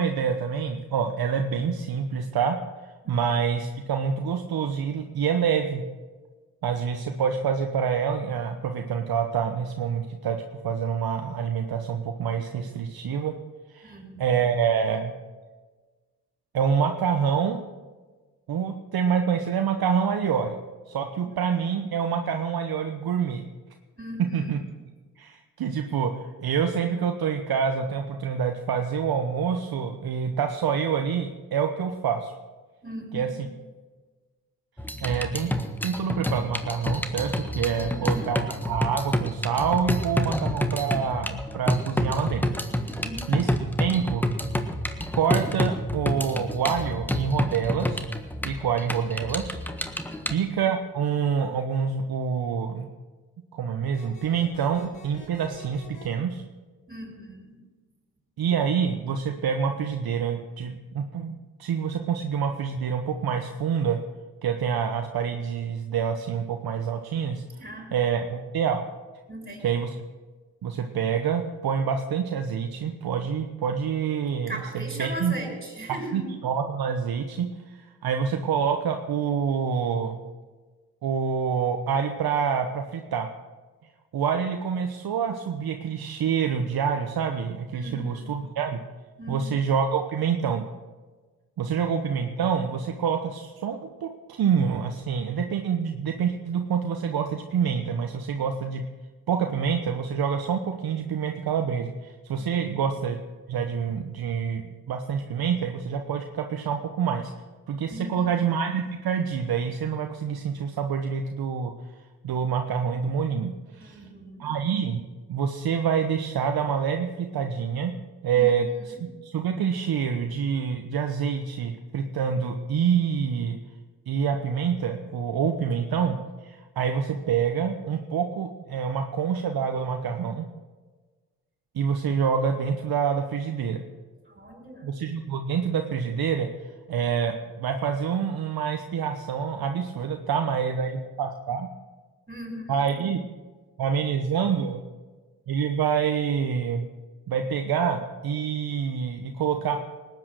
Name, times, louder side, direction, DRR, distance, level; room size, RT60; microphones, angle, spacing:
voice 1, 0.0-2.6 3.1-5.8 6.6-10.4 10.6-13.3 13.7-15.1 16.5-17.6 18.5-20.6 20.9-23.4 24.2-24.6 25.2-32.3 33.1-33.5 35.0-35.5 35.8-42.5 43.3-44.2 45.1-48.1 48.4-49.6 49.8-49.9 50.3-52.9 53.5-56.4 58.4-64.0 64.4-67.4 67.9-68.8 69.6-70.0 70.6-75.3 76.1-80.2 81.0-83.3 84.1-88.8 89.3-90.6 91.6-98.8 99.3-103.2 103.5-107.3 107.7-111.7 112.2-114.0 114.4-115.0 115.3-117.9 118.2-123.6 124.1-130.5 131.7-133.8 134.8-136.5 136.9-141.7 142.7-143.2 143.8-144.8 145.5-146.9 147.3-149.8, right 7 dB, 55° right, 5 dB, 1.1 m, -27 dB
voice 2, 13.8-14.4 21.3-21.4 24.0-24.6 32.8-33.5 37.7-38.5 42.9-43.5 50.1-50.5 56.9-57.5 67.6-68.1 69.3-69.7 74.5-76.3 87.7-88.3 89.2-89.6 102.3-102.9 107.9-108.4 113.8-114.5 118.3-118.5 134.2-134.9 142.3-142.8, equal, 20° right, 1 dB, 6.2 m, -39 dB
sound 1, 34.8-50.3, left 1 dB, 5° left, 1.5 m, -29 dB
sound 2, 53.9-56.1, left 1 dB, 75° left, 3.9 m, -46 dB
19.5 x 8.9 x 6.3 m, 1.3 s
hypercardioid pair, 45°, 42 cm